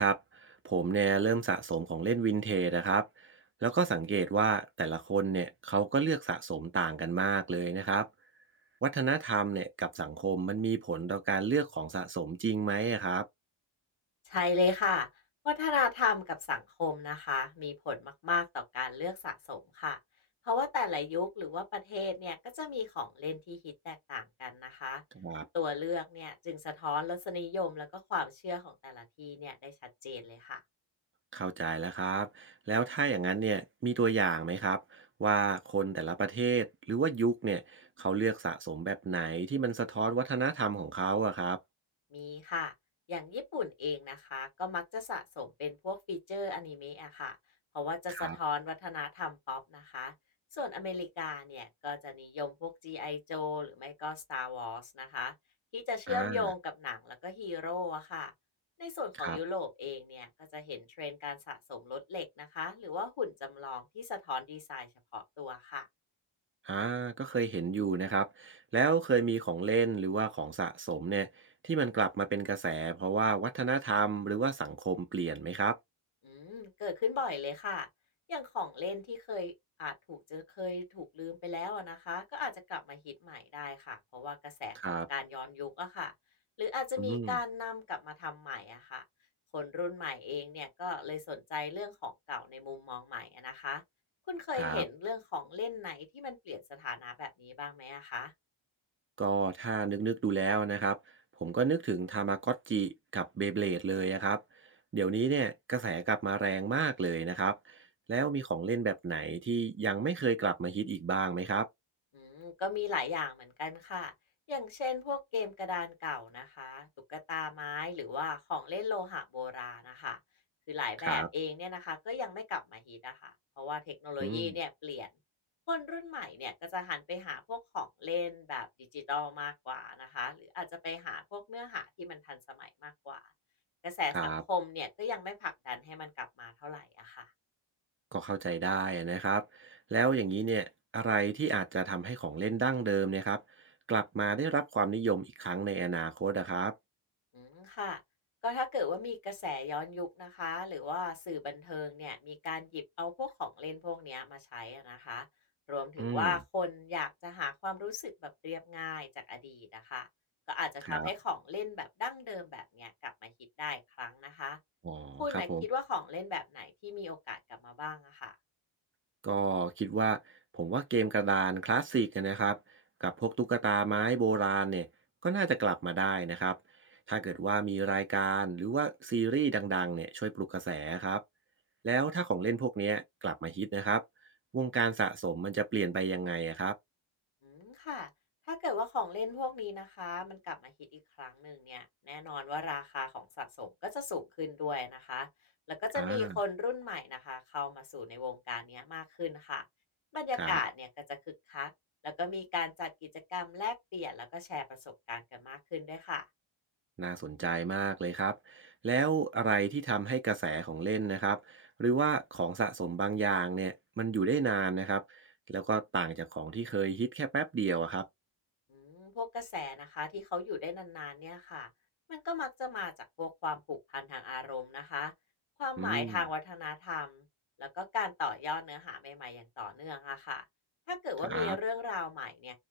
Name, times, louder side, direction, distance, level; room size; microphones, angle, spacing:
voice 1, 0.0-3.1 3.6-8.1 8.8-13.3 25.2-25.4 31.3-41.6 48.1-48.4 56.1-56.5 59.2-59.4 66.7-71.3 71.6-75.8 84.8-85.1 87.0-87.4 94.6-94.8 99.2-101.0 101.4-104.4 104.9-107.8 108.1-111.7 121.0-121.3 124.2-124.5 134.1-134.4 138.1-143.4 143.9-146.7 156.0-156.3 160.9-161.1 164.8-165.6 169.2-170.2 170.5-172.6 173.0-174.9 175.2-176.6 177.1-181.2 181.8-184.0 184.5-186.8 195.9-196.4 200.4-200.6 207.0-215.2 215.5-218.1 225.8-226.2 231.3-231.6, right 5 dB, 30° right, 0.3 m, -31 dB
voice 2, 14.3-15.1 15.4-20.0 20.4-25.0 25.5-29.7 30.0-30.6 42.1-42.7 43.1-47.3 47.7-50.1 50.5-55.3 55.7-58.3 58.8-65.9 76.2-77.9 78.3-79.5 79.8-86.1 86.6-89.0 89.5-93.8 94.3-98.3 112.1-114.1 114.5-120.2 120.7-125.1 125.7-128.7 128.9-133.2 133.8-137.3 147.3-148.0 148.4-155.3 155.7-160.1 160.5-163.3 163.6-164.6 165.2-168.3 187.4-188.1 188.5-195.3 195.7-199.6 200.1-201.2 201.5-201.7 202.0-204.6 205.1-206.2 218.7-221.7 222.1-222.9 223.2-225.1 225.6-227.2 227.6-230.4 230.9-232.5, left 4 dB, 70° left, 1.0 m, -37 dB
2.7 x 2.0 x 2.2 m
cardioid pair, 55°, 49 cm